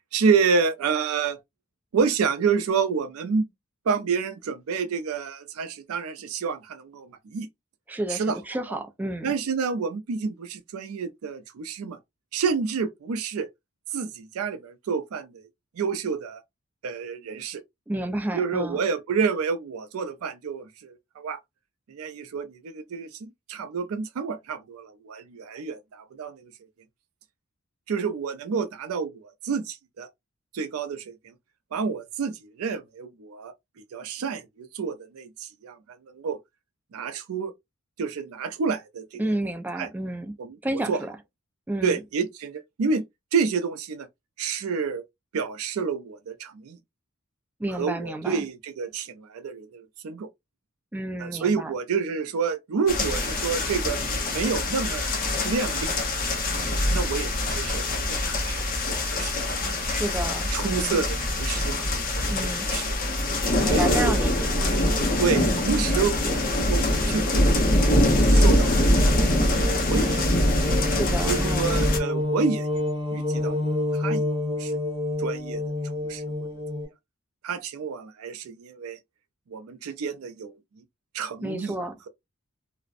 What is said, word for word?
是呃，我想就是说，我们帮别人准备这个餐食，当然是希望他能够满意，是的，是的，吃得好。吃好，嗯。但是呢，我们毕竟不是专业的厨师嘛，甚至不是自己家里边儿做饭的优秀的呃人士。明白，就是说我嗯。也不认为我做的饭就是他哇，人家一说你这个这个是差不多跟餐馆儿差不多了，我远远达不到那个水平。就是我能够达到我自己的最高的水平，把我自己认为我比较善于做的那几样，还能够拿出就是拿出来的这个嗯，明白，菜，嗯，我们分我做好。享出来，嗯。对，也简直因为这些东西呢，是表示了我的诚意，明白，和我明白。对这个请来的人的尊重。嗯，呃，所以明白。我就是说，如果是说这个没有那么靓丽，那我也不会说这餐是的，是出色的嗯。厨师。嗯。来的让您对，同时我是的，嗯。就是说，呃，我也预计到他也不是专业的厨师或者怎么样，他请我来是因为我们之间的友谊、诚意没错。和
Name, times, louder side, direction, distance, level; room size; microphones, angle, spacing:
voice 1, 0.1-1.4 1.9-3.5 3.9-7.5 8.1-8.4 9.2-12.0 12.3-13.5 13.9-15.4 15.8-16.4 16.8-17.6 18.3-21.4 21.9-26.5 27.9-30.1 30.5-31.3 31.7-33.5 33.9-35.8 36.1-36.4 36.9-37.5 38.0-39.3 39.8-39.9 40.4-40.5 40.9-41.0 41.8-43.0 43.3-44.1 44.4-45.0 45.3-46.8 47.7-50.3 51.2-54.0 54.3-55.1 55.4-55.9 56.9-59.7 60.5-61.9 62.3-62.8 63.7-64.9 65.2-67.7 68.3-70.4 71.3-72.8 73.1-74.3 74.6-74.8 75.2-76.2 77.4-79.0 79.5-80.5 81.1-81.7, right 5 dB, 80° right, 0.4 m, -29 dB
voice 2, 7.9-9.3 17.9-18.8 39.2-40.3 40.6-41.2 41.7-42.0 47.6-48.5 50.9-51.7 59.9-61.0 62.3-62.7 63.6-64.5 65.4-65.8 70.8-71.8 81.4-82.0, right 1 dB, 10° right, 0.3 m, -31 dB
sound 1, 52.9-72.0, left 1 dB, 40° left, 0.7 m, -23 dB
sound 2, 68.9-76.9, left 2 dB, 25° right, 0.9 m, -29 dB
2.5 x 2.0 x 2.4 m
head